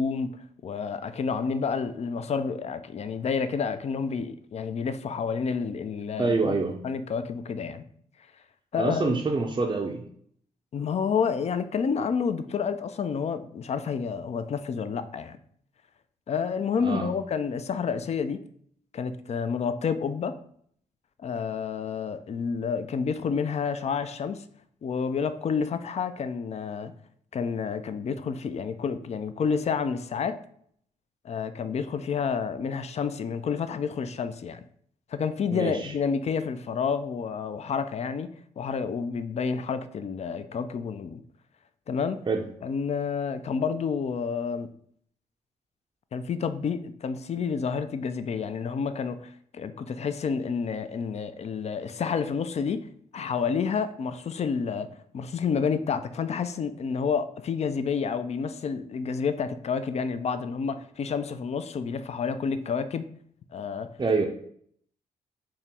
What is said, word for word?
واكنه عاملين بقى المسار يعني دايره كده، اكنهم بي يعني بيلفوا حوالين ال ال ايوه ايوه. حوالين الكواكب وكده يعني. انا اصلا مش فاكر المشروع ده قوي. ما هو يعني اتكلمنا عنه والدكتوره قالت اصلا ان هو مش عارفه هي هو اتنفذ ولا لا يعني. آه المهم ان هو اه كان الساحه الرئيسيه دي كانت آه، متغطيه بقبه. آه ال- كان بيدخل منها شعاع الشمس، وبيقول لك كل فتحه كان آه، كان آه، كان بيدخل في يعني كل يعني كل ساعه من الساعات آه، كان بيدخل فيها منها الشمس، من كل فتحة بيدخل الشمس يعني. فكان في دينا- ماشي. ديناميكية في الفراغ و- وحركة يعني، وحركة وبتبين حركة ال- الكواكب والنجوم. تمام. حلو. كان آه، كان برضو آه، كان في تطبيق تمثيلي لظاهرة الجاذبية، يعني ان هم كانوا ك- كنت تحس ان ان ان ال- الساحة اللي في النص دي حواليها مرصوص ال- مرصوص المباني بتاعتك، فانت حاسس ان ان هو في جاذبية او بيمثل الجاذبية بتاعت الكواكب يعني البعض، ان هم في شمس في النص وبيلف حواليها كل الكواكب. آه، ايوه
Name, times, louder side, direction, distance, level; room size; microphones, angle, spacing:
voice 1, 0.0-6.6 6.8-7.8 8.7-9.2 10.7-15.4 16.3-18.4 18.9-20.4 21.2-24.4 24.8-26.9 27.3-30.4 31.2-34.6 35.1-38.3 38.6-41.2 41.9-42.2 42.6-44.7 46.1-52.9 53.1-54.9 55.1-63.1 63.5-63.9, left 6 dB, 45° left, 0.4 m, -29 dB
voice 2, 6.2-6.8 8.8-10.0 16.8-17.1 35.5-35.9 42.3-42.4 64.0-64.3, right 3 dB, 30° right, 0.5 m, -26 dB
3.6 x 2.0 x 4.1 m
cardioid pair, 60°, 15 cm